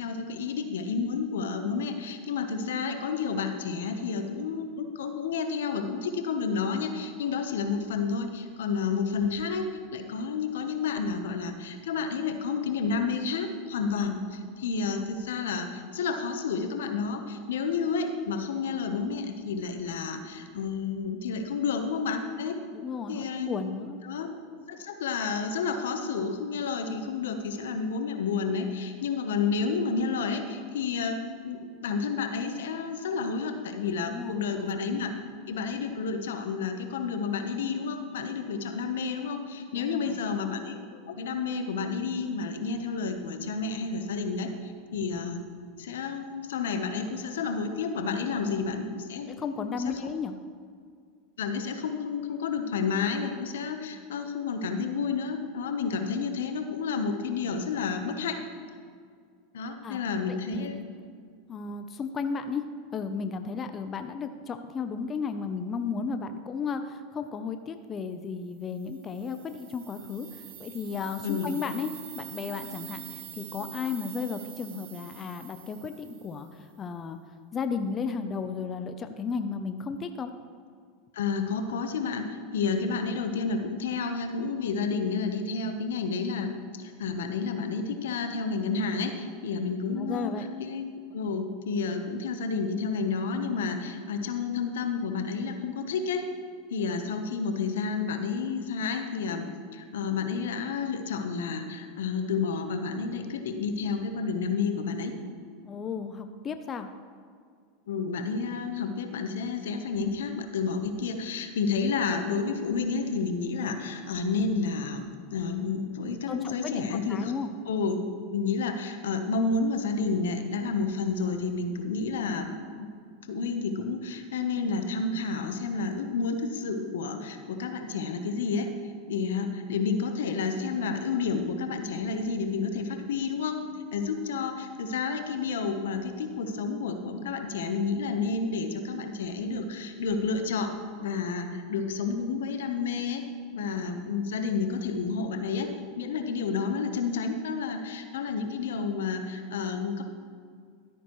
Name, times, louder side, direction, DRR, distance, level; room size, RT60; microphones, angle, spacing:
voice 1, 0.0-22.6 23.1-23.6 24.0-24.3 24.7-31.2 31.4-35.1 35.5-45.4 45.8-49.3 49.6-49.9 51.4-58.4 59.5-60.7 71.2-71.6 81.1-90.3 90.6-96.3 96.7-105.1 107.9-115.0 115.3-117.3 117.7-118.0 118.3-122.9 123.3-128.7 129.1-133.6 133.9-143.2 143.5-145.7 146.0-150.0, left 5 dB, 85° left, 6 dB, 1.0 m, -30 dB
voice 2, 14.7-15.1 22.7-24.0 34.1-34.5 39.7-40.2 48.4-48.7 49.3-50.4 59.8-60.8 61.5-62.6 62.9-77.2 77.5-80.3 90.0-90.5 105.6-106.9 116.3-117.5, left 5 dB, 30° left, 8 dB, 0.6 m, -34 dB
sound 1, 68.7-76.6, right 9 dB, 65° right, 1.0 m, -45 dB
12.5 x 9.1 x 3.1 m, 2.1 s
hypercardioid pair, 110°, 0 cm